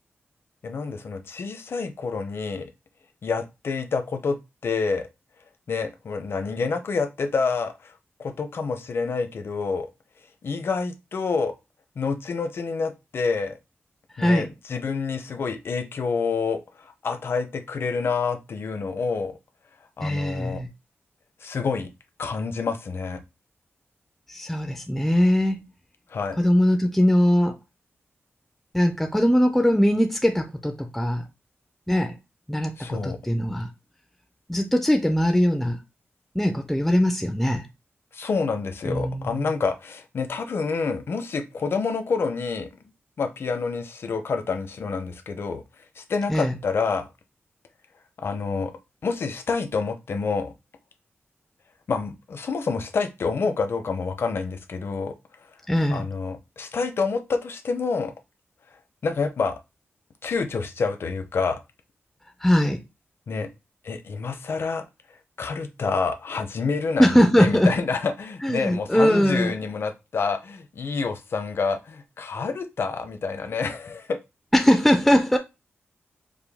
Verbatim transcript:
いや、なんでその小さい頃にやっていたことって、ね、ほら、何気なくやってたことかもしれないけど、意外と後々になって、ね、はい。自分にすごい影響を与えてくれるなっていうのを、えあの、え、すごい感じますね。そうですね。はい。子供の時の、なんか子供の頃身につけたこととか、ね、習ったことってそう。いうのは、ずっとついて回るような、ね、こと言われますよね。そうなんですうよ。あ、なんん。か、ね、多分、もし子供の頃に、まあ、ピアノにしろ、カルタにしろなんですけど、してなかっええ、たら、あの、もししたいと思っても、まあ、そもそもしたいって思うかどうかもわかんないんですけど、ええ、あの、したいと思ったとしても、なんかやっぱ、躊躇しちゃうというか、はい。ね、え、今更カルタ始めるなんてみたいな、ね、もううさんじゅうん。にもなったいいおっさんがカルタみたいなね。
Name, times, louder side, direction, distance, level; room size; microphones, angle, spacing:
voice 1, 0.6-2.7 3.2-4.4 4.6-5.1 5.7-7.9 8.2-9.9 10.4-11.5 12.0-13.6 14.2-19.4 20.0-20.6 21.4-21.9 22.2-23.2 26.1-26.4 32.8-33.2 38.1-42.7 43.2-45.6 46.0-47.1 48.2-48.7 49.0-50.5 51.9-55.1 55.9-58.1 59.0-59.5 60.2-61.6 63.3-63.5 63.8-64.8 65.4-74.2, left 4 dB, 60° left, 0.6 m, -28 dB
voice 2, 14.2-14.5 20.0-20.7 24.3-25.6 26.4-27.6 28.7-31.2 31.9-32.2 32.5-33.7 34.5-35.8 36.4-37.7 38.9-39.5 46.3-46.5 55.7-56.1 62.4-62.8 67.0-67.7 68.4-69.6 74.5-75.4, equal, 5° left, 0.4 m, -21 dB
4.9 x 2.2 x 3.5 m
wide cardioid pair, 145°, 5 cm